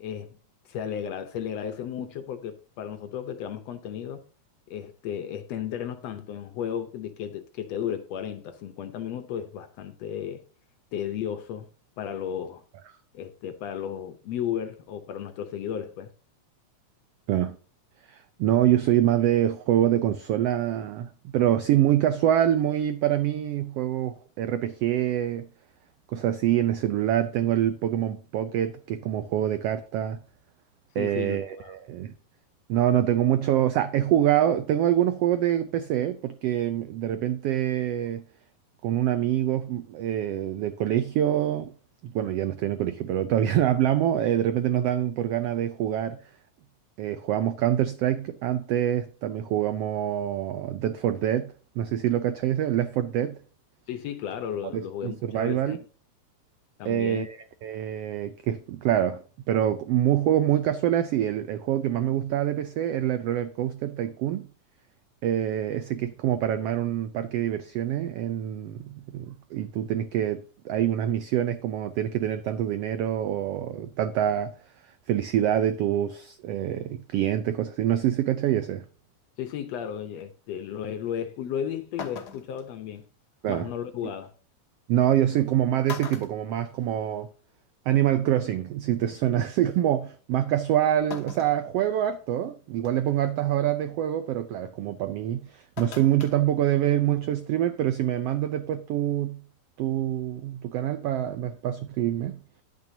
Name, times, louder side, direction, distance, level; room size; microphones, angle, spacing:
voice 1, 0.0-0.4 0.7-4.2 4.7-10.4 10.9-11.7 12.0-12.6 13.1-16.1 31.0-31.7 53.9-55.8 56.8-57.3 79.4-83.1 83.4-84.3, left 9 dB, 70° left, 1.7 m, -34 dB
voice 2, 18.1-25.5 26.1-30.2 30.9-32.1 32.7-38.2 38.8-41.7 42.0-46.2 47.0-53.4 54.7-55.8 56.9-64.5 65.2-74.5 75.1-78.8 83.4-83.7 84.9-87.3 87.9-99.4 99.8-102.4, right 11 dB, 90° right, 1.3 m, -25 dB
sound 1, 81.5-81.6 82.0-82.6 84.2-84.3 85.3-85.5 85.9-87.3 87.6-87.7 88.9-89.0 91.1-91.6 92.2-92.3 92.8-93.1 95.8-96.4 96.7-96.8, left 7 dB, 90° left, 0.9 m, -39 dB
10.5 x 8.4 x 2.7 m
omnidirectional pair, 3.5 m